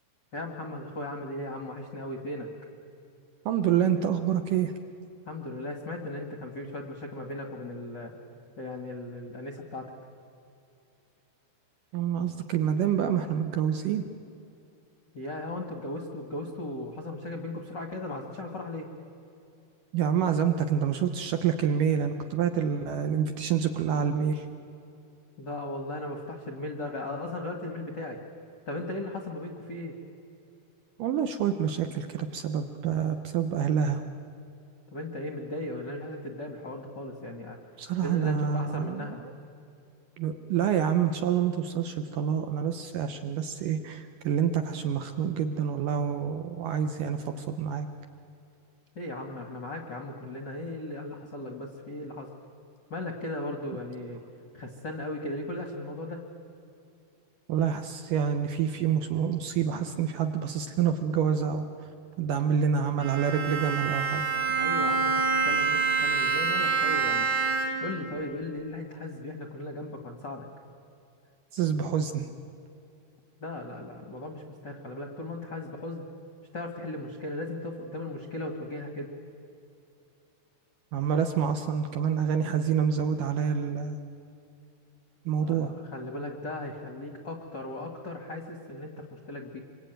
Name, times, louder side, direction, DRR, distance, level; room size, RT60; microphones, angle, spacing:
voice 1, 0.3-2.5 5.2-8.1 8.6-9.9 15.1-18.9 25.4-28.2 28.7-29.9 34.9-37.6 38.0-39.2 48.9-52.3 52.9-54.2 54.5-56.2 62.4-62.5 64.5-67.3 67.8-70.5 73.4-76.0 76.5-79.1 85.4-89.6, left 1 dB, 55° left, 3 dB, 1.1 m, -37 dB
voice 2, 3.5-4.7 11.9-14.0 19.9-24.5 31.0-34.0 37.8-39.3 40.2-47.9 57.5-61.7 62.2-64.2 71.5-72.3 80.9-84.0 85.3-85.7, right 8 dB, 75° right, 7 dB, 2.0 m, -27 dB
Bowed string instrument, 63.0-68.0, right 5 dB, 55° right, 6.0 m, -26 dB
26.5 x 24.5 x 9.1 m, 2.7 s
omnidirectional pair, 5.1 m